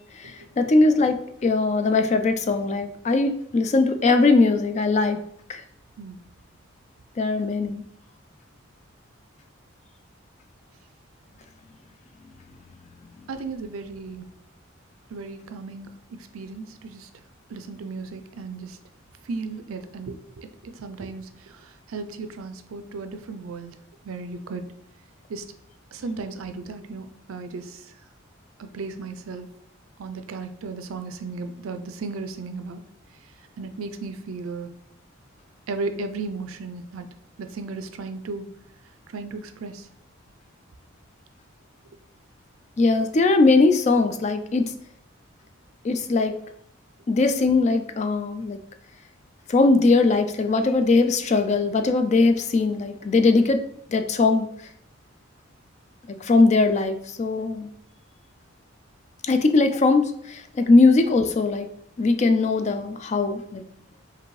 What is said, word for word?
Nothing is like uh, the, my favorite song. Like I listen to every music I like. There are many. I think it's a very, very calming experience to just listen to music and just feel it, and it, it sometimes helps you transport to a different world where you could just. Sometimes I do that, you know. I just uh, place myself on the character the song is singing, ab- the, the singer is singing about, and it makes me feel every every emotion that the singer is trying to trying to express. Yes, there are many songs. Like it's it's like they sing like um like from their lives, like whatever they have struggled, whatever they have seen, like they dedicate that song like from their life. So I think like from like music also, like we can know the how like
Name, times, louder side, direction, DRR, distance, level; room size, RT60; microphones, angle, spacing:
voice 1, 0.1-5.2 5.5-5.6 7.2-7.8 42.8-44.7 45.8-46.3 47.1-48.6 49.5-53.6 53.9-54.5 56.1-57.7 59.3-61.7 62.0-63.6, left 3 dB, 35° left, 7 dB, 0.3 m, -20 dB
voice 2, 13.3-14.3 15.1-17.1 17.5-18.8 19.2-23.7 24.0-24.6 25.3-25.4 25.9-27.9 28.6-29.5 30.0-32.8 33.6-34.7 35.7-37.1 37.4-38.5 39.1-39.9, right 3 dB, 80° right, 8 dB, 0.4 m, -35 dB
5.0 x 2.6 x 3.1 m, 0.71 s
head